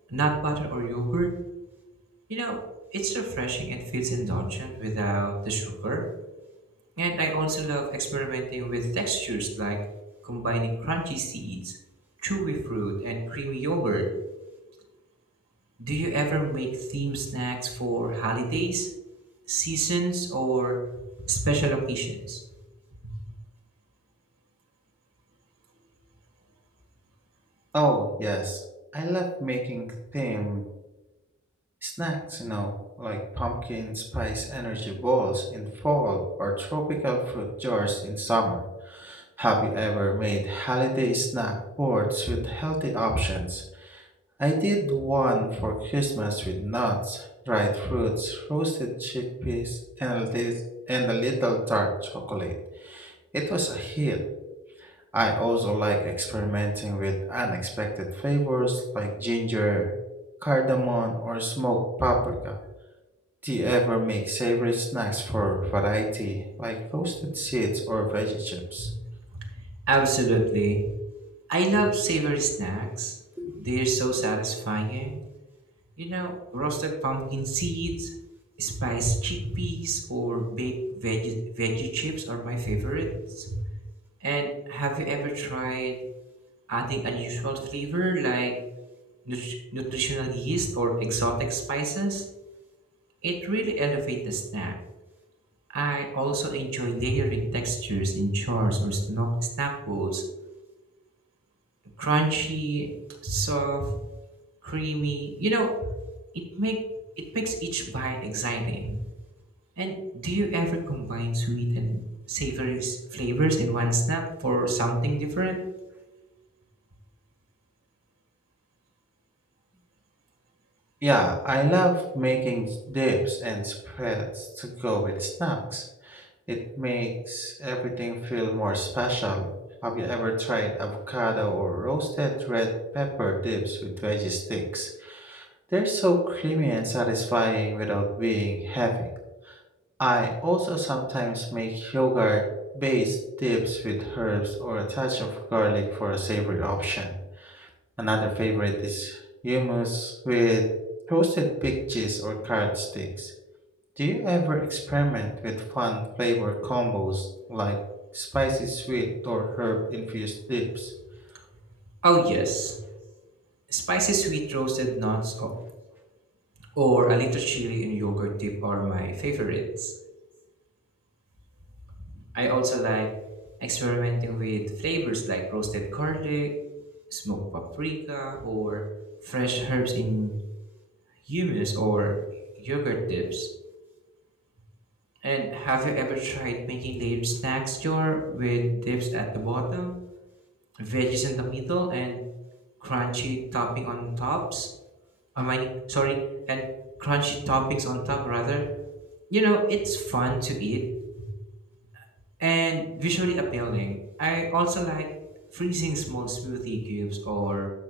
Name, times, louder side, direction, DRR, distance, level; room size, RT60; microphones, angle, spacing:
voice 1, 0.1-1.3 2.3-2.6 2.9-6.0 7.0-9.8 10.2-11.7 12.2-14.1 15.8-18.9 19.5-20.8 21.3-22.4 23.0-23.1 68.8-68.9 69.3-70.8 71.5-73.2 73.6-75.2 76.0-78.1 78.6-83.6 84.2-86.0 86.7-88.5 89.3-92.2 93.2-94.7 95.7-99.3 99.6-100.2 102.0-102.9 103.2-103.9 104.6-105.9 106.3-106.8 107.2-109.0 109.8-112.0 112.3-115.6 162.0-162.8 163.7-165.5 166.8-169.9 172.3-173.1 173.6-176.5 177.1-177.4 177.8-178.8 179.2-180.4 181.3-182.1 182.6-183.5 185.2-189.9 190.8-192.2 192.8-194.7 195.4-196.2 196.5-196.6 197.0-198.7 199.3-200.8 201.2-201.3 202.0-202.1 202.4-205.1 205.5-207.7, right 2 dB, 65° right, 2 dB, 1.9 m, -27 dB
voice 2, 27.7-28.6 28.9-30.6 31.8-44.1 44.4-50.5 50.9-54.2 54.8-59.9 60.4-62.6 63.4-68.9 73.4-73.6 121.0-129.5 129.8-135.5 135.7-139.1 139.4-139.6 140.0-142.4 142.7-147.7 148.0-150.7 151.1-153.3 154.0-157.8 158.1-160.9, right 1 dB, 10° right, -1 dB, 1.1 m, -27 dB
12.0 x 6.9 x 2.4 m, 1.1 s
head